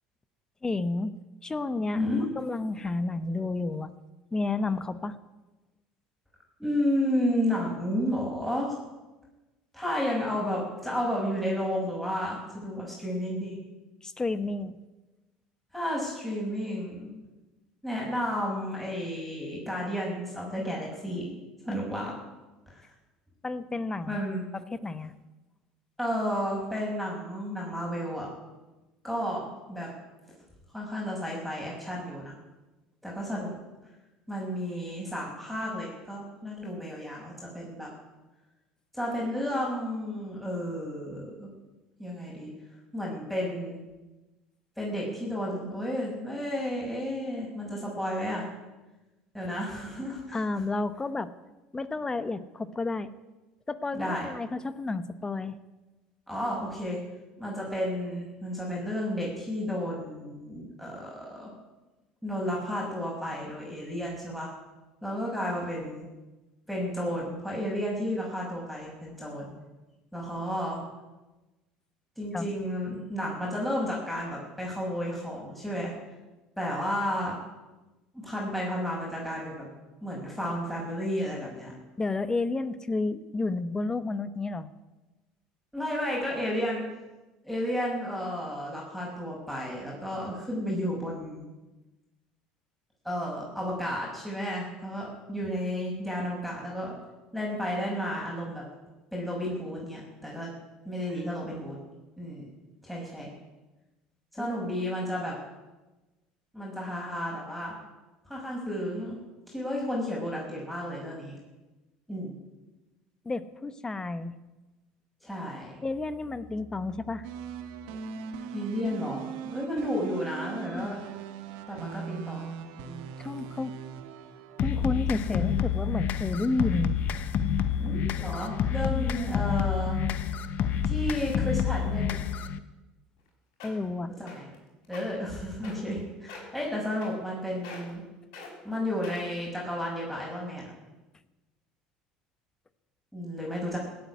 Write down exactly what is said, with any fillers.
ถิงช่วงเนี้ยอืมเขากำลังหาหนังดูอยู่อ่ะมีแนะนำเขาปะอืมหนังเหรอถ้ายังเอาแบบจะเอาแบบอยู่ในโรงหรือว่าจะดูแบบสตรีมมิ่งดีสตรีมมิ่งถ้าสตรีมมิ่งแนะนำไอ้ Guardians of the Galaxy สนุกมากมันเป็นหนังมันประเภทไหนอ่ะเออเป็นหนังหนังมาเวลอ่ะก็แบบค่อนข้างจะไซไฟแอคชั่นอยู่นะแต่ก็สนุกมันมีสามภาคเลยก็นั่งดูไปยาวๆจะเป็นแบบ จะเป็นเรื่องเออยังไงดีเหมือนเป็นเป็นเด็กที่โดนโอ้ยเอ้ยเอ๊ะมันจะสปอยไหมอ่ะเดี๋ยวนะ อ่าเราก็แบบไม่ต้องรายละเอียดครบก็ได้สปอยก็ได้ไม่เป็นไรเขาชอบหนังสปอยอ๋อโอเคมันจะเป็นมันจะเป็นเรื่องเด็กที่โดนเอ่อโดนลักพาตัวไปโดยเอเลี่ยนใช่ปะแล้วก็กลายมาเป็นเป็นโจรเพราะเอเลี่ยนที่ลักพาตัวไปเป็นโจรแล้วเขาก็ จเดี๋ยวริงๆหนังมันจะเริ่มจากการแบบไปขโมยของใช่ไหมแต่ว่าพันไปพันมามันจะกลายเป็นแบบเหมือนฟาร์มแฟมิลี่อะไรแบบเนี้ยเดี๋ยวแล้วเอเลี่ยนคืออยู่บนโลกมนุษย์นี้เหรอไม่ไม่ก็เอเลี่ยนเอเลี่ยนเอ่อลักพาตัวไปแล้วก็ขึ้นไปอยู่บนเอ่ออวกาศใช่ไหมแล้วก็อยู่ในยานอวกาศแล้วก็เล่นไปเล่นมาอารมณ์แบบเป็นโรบินฮูดเนี้ยแต่ก็ไม่ได้ดีเท่าโรบินฮูดอืมใช่ใช่สนุกดีมันจะแบบ มันจะฮาฮาแต่ว่าค่อนข้างซึ้งคิดว่าคนเขียนบทอะเก่งมากเลยเรื่องนี้อืมเด็กผู้ชายใช่เอเลี่ยนนี่มันติงตองใช่ปะมิเลียนหรอเฮ้ยมันถูกอยู่นะแต่ก็แต่มันก็ติงตองเขาเขาคุ้นๆเฉยๆรู้สึกว่าเหมือนเคยได้ยินหรอเรื่องเอ่อที่คริสตันเนี่ยไม่รู้อ่ะรู้จักไหมเออโอเคเอ้ยแต่สนุกมันเป็นมันอยู่ในจักรวาลเดียวกับไอรอนแมนหรือไม่รู้จัก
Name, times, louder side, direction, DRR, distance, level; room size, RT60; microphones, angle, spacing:
voice 1, 0.6-1.1 1.4-2.1 2.4-3.9 4.3-5.2 14.0-14.7 23.4-24.2 24.5-25.1 50.3-51.3 51.7-53.1 53.7-55.6 72.3-72.5 82.0-84.7 101.2-101.3 104.4-104.5 113.2-114.3 115.8-117.3 117.9-118.0 120.7-121.0 123.2-123.7 124.6-127.0 128.8-129.3 133.6-134.1, left 3 dB, 20° left, 14 dB, 1.2 m, -31 dB
voice 2, 6.6-8.8 9.7-13.6 15.7-17.1 17.8-21.3 21.7-22.1 22.7-22.9 24.1-24.4 26.0-28.3 29.0-29.9 30.7-32.3 33.0-33.6 34.3-37.9 38.9-41.5 42.0-42.5 42.9-43.8 44.8-48.4 49.3-50.4 53.9-54.3 56.3-57.0 57.4-61.5 62.2-64.5 65.0-66.1 66.7-69.5 70.1-70.8 72.2-75.9 76.6-77.4 78.1-79.7 80.0-81.7 85.7-86.8 87.4-91.5 93.0-96.9 97.3-98.6 99.1-100.5 100.8-101.8 102.2-102.5 102.8-103.3 104.3-105.4 106.5-107.8 108.2-109.2 109.5-111.4 112.1-112.3 115.2-115.7 118.5-121.0 121.7-123.1 125.1-125.5 127.8-130.0 130.8-132.2 134.2-134.5 134.9-138.0 138.6-140.7 143.1-143.8, equal, 5° left, -4 dB, 6.1 m, -32 dB
sound 1, 117.2-125.4, right 7 dB, 75° right, 1.7 m, -40 dB
sound 2, 124.6-132.6, left 8 dB, 55° left, 1.1 m, -28 dB
sound 3, 133.2-133.3 133.6-133.9 134.3-134.5 134.8-135.0 135.6-136.0 136.3-136.5 137.0-137.4 137.6-138.0 138.3-138.5 139.0-139.4 140.0-140.1, left 4 dB, 75° left, 5.6 m, -43 dB
16.5 x 8.5 x 9.6 m, 1.1 s
hypercardioid pair, 80°, 3 cm